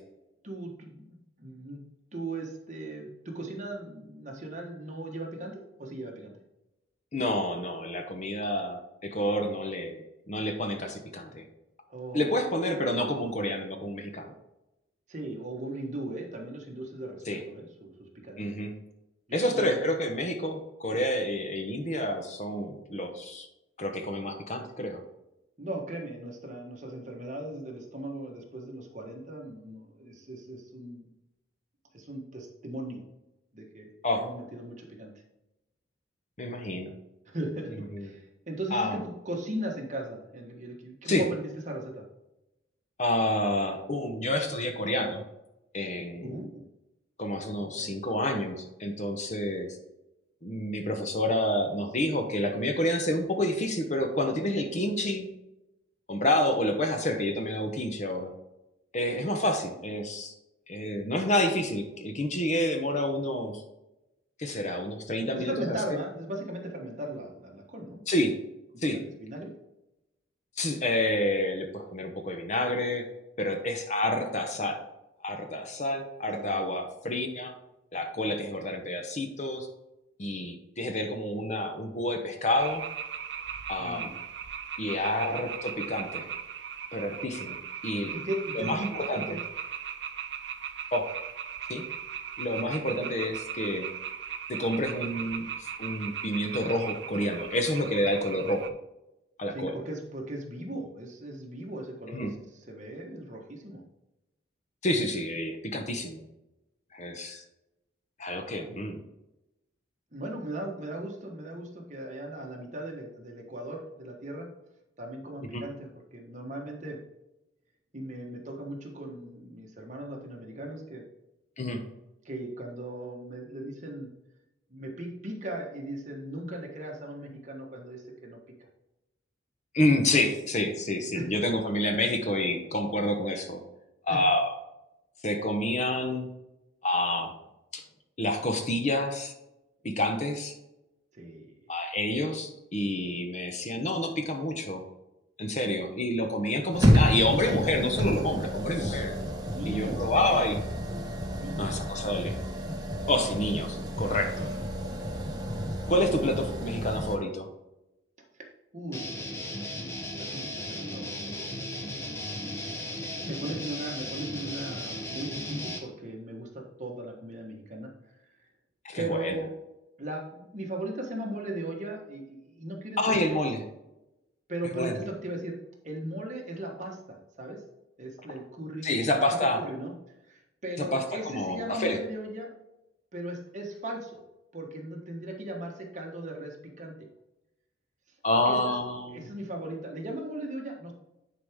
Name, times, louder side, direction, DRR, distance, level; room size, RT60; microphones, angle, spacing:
voice 1, 0.4-1.8 2.1-6.4 11.9-12.4 15.1-18.4 19.3-19.8 25.6-31.1 31.9-33.0 33.5-35.1 37.3-42.0 46.2-46.6 47.8-47.9 65.3-68.0 68.9-69.5 76.3-76.7 83.8-84.1 84.9-85.2 88.1-88.7 89.1-89.4 99.5-102.3 102.7-103.8 110.1-114.5 115.0-117.0 117.9-121.0 122.2-124.1 124.7-128.4 131.1-131.3 134.1-134.2 141.1-141.7 149.5-150.5 151.3-152.2 158.7-159.1 160.2-161.5 163.0-167.9 169.0-169.5 170.0-173.5 174.5-175.6 175.8-177.6 178.0-179.2 179.6-179.9 180.3-182.5 183.1-184.2 184.5-186.9 188.4-188.7 189.1-190.9, right 1 dB, 40° right, 1 dB, 1.4 m, -38 dB
voice 2, 7.1-11.5 12.1-14.3 17.3-17.4 18.4-18.7 19.3-23.5 23.8-25.0 34.0-34.3 36.4-36.9 37.9-38.1 38.7-39.0 41.1-41.2 43.0-45.2 45.7-46.4 47.2-49.8 50.4-55.3 56.1-58.3 58.9-60.3 60.7-63.6 64.4-66.0 68.1-68.3 68.8-69.0 70.6-73.1 73.4-74.8 75.2-77.5 77.9-79.7 80.2-82.8 83.7-84.1 84.8-86.3 86.9-87.6 87.8-88.1 88.5-89.4 90.9-91.1 91.7-91.8 92.4-93.9 94.5-95.5 95.8-98.6 99.4-99.7 102.1-102.3 104.8-106.2 106.9-107.4 108.2-109.0 115.4-115.6 121.6-121.8 129.7-133.6 134.0-134.5 135.2-136.3 136.8-137.3 137.7-137.8 138.2-139.3 139.8-140.5 141.7-144.8 145.4-149.2 149.6-150.6 151.6-152.4 153.1-154.5 155.9-157.5 168.8-169.4 173.0-173.6 174.7-175.0 178.8-179.6 180.8-182.0 188.2-189.2, left 1 dB, 35° left, 5 dB, 0.9 m, -29 dB
sound 1, 82.6-98.7, right 8 dB, 65° right, 0.6 m, -38 dB
sound 2, 146.7-157.2, equal, 20° right, 1.0 m, -30 dB
Guitar, 158.9-165.8, left 1 dB, 15° left, 0.9 m, -36 dB
9.8 x 4.7 x 3.6 m, 0.93 s
head